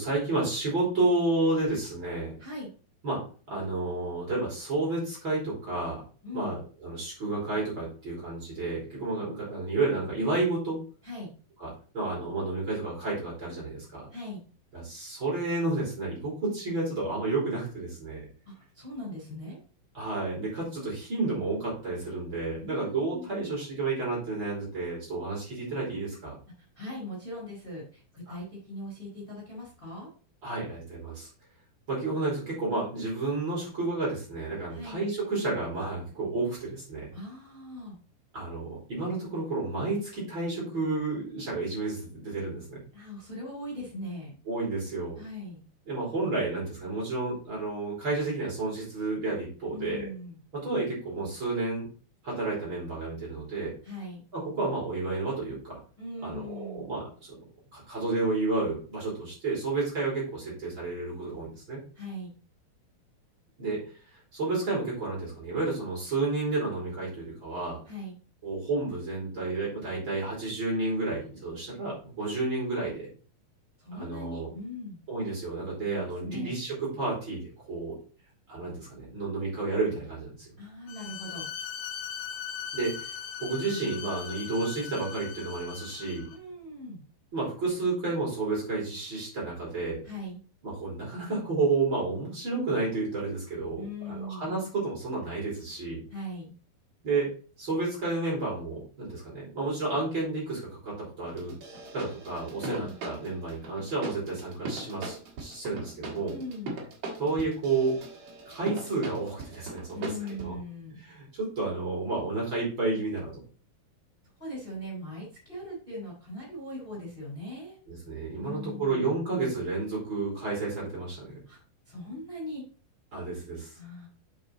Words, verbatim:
最近は仕事でですね、はい。まあ、あの、例えば送別会とか、うん。まあ、あの、祝賀会とかっていう感じで、結構ま、なんか、あの、いわゆるなんか祝い事とはい。かの、あの、ま、飲み会とか会とかってあるじゃないですか。はい。や、それのですね、居心地がちょっとあんま良くなくてですね。あ、そうなんですね。はい。で、かつちょっと頻度も多かったりするんで、なんかどう対処していけばいいかなって悩んでて、ちょっとお話聞いていただいていいですか？あ、はい、もちろんです。具あ。体的に教えていただけますか？はい、ありがとうございます。ま、基本なんです結構、ま、自分の職場がですね、なんかあの、はい。退職者が、まあ、結構多くてですね。ああ。あの、今のところ、この毎月退職者がいちめいずつ出てるんですね。ああ、それは多いですね。多いんですよ。はい。で、ま、本来なんてんすかね、もちろん、あの、会社的には損失である一うー方で、ん。ま、とはいえ結構もう数年働いたメンバーが辞めてるので、はい。ま、ここは、ま、お祝いの場というか、うあの、ーん。まあ、その、か門出を祝う場所として、送別会が結構設定されることが多いんですね。はい。で、送別会も結構なんていうんすかね、いわゆるその数人での飲み会というよりかは、はい。こう本部全体で、ま、大体はちじゅうにんぐらいとしたら、ごじゅうにんぐらいで、そあんなに、うの、ん。多いですよ。なんかで、あの、り立ですね。食パーティーでこう、あ、なんてんすかね、の飲み会をやるみたいな感じなんですよ。ああ、なるほど。で、僕自身、まあ、あの、異動してきたばかりっていうのもありますし、うーん。ま、複数回も送別会実施した中で、はい。ま、こう、なかなかこう、ま、面白くないと言うとあれですけうーど、あの、ん。話すこともそんなないですし、はい。で、送別会のメンバーも、なんですかね、ま、もちろん案件でいくつか関わったことある方とか、お世話になったメンバーに関してはもう絶対参加しますしてるんですけども、うーん。とはいえこう、回数が多くてですね、送うー別会の。ん。ちょっとあの、ま、お腹いっぱい気味だなと。そうですよね。毎月あるっていうのはかなり多い方ですよね。ですね。うー今のところん。よんかげつ連続開催されてましたね。あ、そんなに。あ、ですです。ああ。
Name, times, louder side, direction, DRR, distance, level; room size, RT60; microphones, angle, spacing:
voice 1, 0.0-2.4 3.0-3.2 3.5-6.1 6.3-10.8 11.6-14.1 14.7-18.3 19.9-26.3 28.3-28.4 30.4-31.3 31.9-37.1 38.3-42.8 44.5-45.2 45.9-50.1 50.5-51.9 52.2-53.7 54.3-55.8 56.2-57.4 57.7-61.8 63.6-63.8 64.3-67.8 68.4-73.1 73.9-74.5 75.1-77.9 78.5-80.5 82.7-83.1 83.4-86.3 87.3-90.0 90.6-96.0 97.0-97.3 97.6-101.6 101.9-106.4 107.2-108.0 108.5-110.1 110.4-110.5 111.0-113.4 117.9-121.4 123.1-123.8, right 3 dB, 35° right, -5 dB, 4.1 m, -31 dB
voice 2, 6.2-6.6 11.0-11.3 14.1-14.4 18.4-19.6 22.6-23.5 26.7-30.1 34.7-35.0 37.1-37.9 42.9-44.3 45.2-45.6 49.7-50.4 53.8-54.2 56.0-56.9 61.9-62.3 67.8-68.1 73.8-75.0 75.9-76.0 76.2-76.6 80.6-81.5 86.3-87.0 90.0-90.4 93.7-94.6 96.1-96.5 102.6-102.9 106.3-106.8 109.9-111.0 114.4-117.8 118.4-119.0 121.5-121.6 121.9-122.6 123.8-124.1, left 1 dB, 15° left, -5 dB, 3.3 m, -40 dB
Bowed string instrument, 80.9-86.4, left 8 dB, 75° left, 1.7 m, -39 dB
sound 1, 101.4-110.5, right 3 dB, 50° right, 2.3 m, -40 dB
7.7 x 5.4 x 4.1 m, 0.39 s
omnidirectional pair, 4.2 m